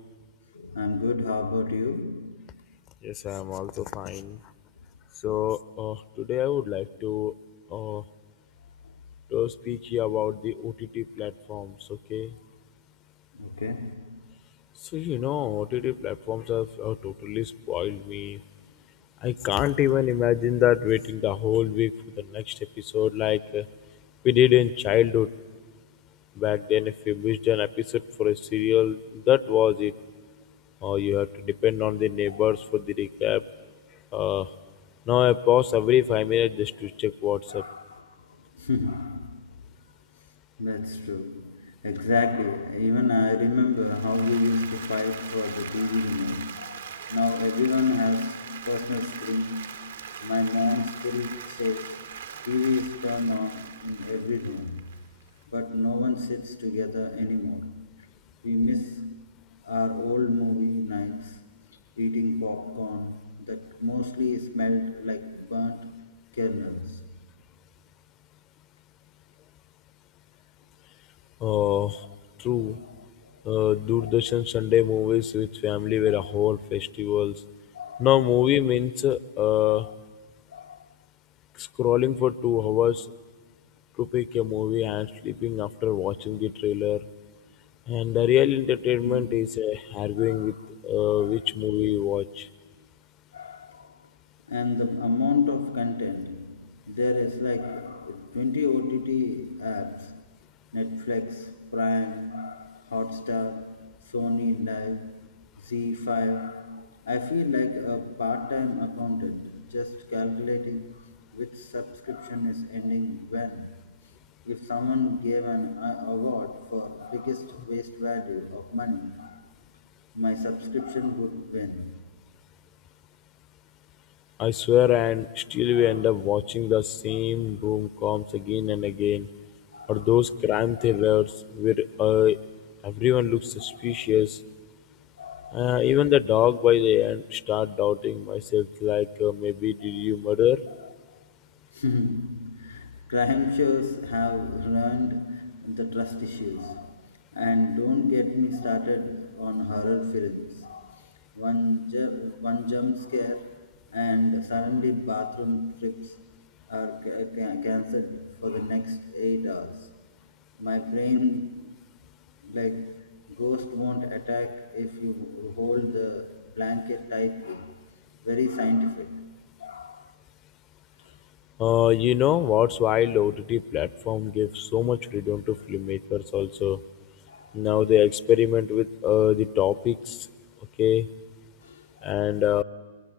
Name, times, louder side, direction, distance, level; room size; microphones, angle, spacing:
voice 1, 0.5-2.6 13.3-14.2 32.3-32.5 37.5-38.1 38.6-39.5 40.6-49.9 50.2-52.0 52.4-54.8 55.5-57.9 58.4-59.2 59.6-61.4 62.0-66.1 66.3-67.0 74.0-74.1 76.1-76.3 77.7-78.1 79.7-79.9 80.5-80.8 89.0-89.5 90.2-90.5 91.2-91.4 93.3-94.0 94.5-100.2 100.7-105.2 105.6-111.1 111.3-113.7 114.5-119.4 120.1-122.0 125.7-126.0 129.7-130.1 130.8-131.0 133.9-134.0 135.2-135.6 141.7-151.1 151.4-153.6 153.9-156.2 156.7-159.9 160.6-161.7 162.4-163.0 163.3-167.7 168.2-169.3 169.6-170.1 177.3-177.5 181.6-182.1, left 3 dB, 75° left, 0.8 m, -28 dB
voice 2, 3.0-4.4 5.2-7.3 7.7-8.0 9.3-11.7 12.1-12.3 14.9-18.4 19.2-21.9 22.2-23.6 24.2-25.3 26.4-29.9 30.8-33.4 34.1-34.5 35.1-37.6 71.4-72.0 72.4-72.8 73.4-77.3 78.0-79.9 81.6-83.1 84.0-87.0 87.9-90.5 90.8-92.5 124.4-129.3 129.9-132.4 132.8-134.4 135.5-140.6 171.6-176.8 177.5-180.2 180.8-181.1 182.0-182.6, left 12 dB, 30° left, 0.7 m, -24 dB
Applause, 43.7-55.4, right 7 dB, 65° right, 1.1 m, -41 dB
22.5 x 22.5 x 9.4 m
figure-of-eight pair, 105°, 0 cm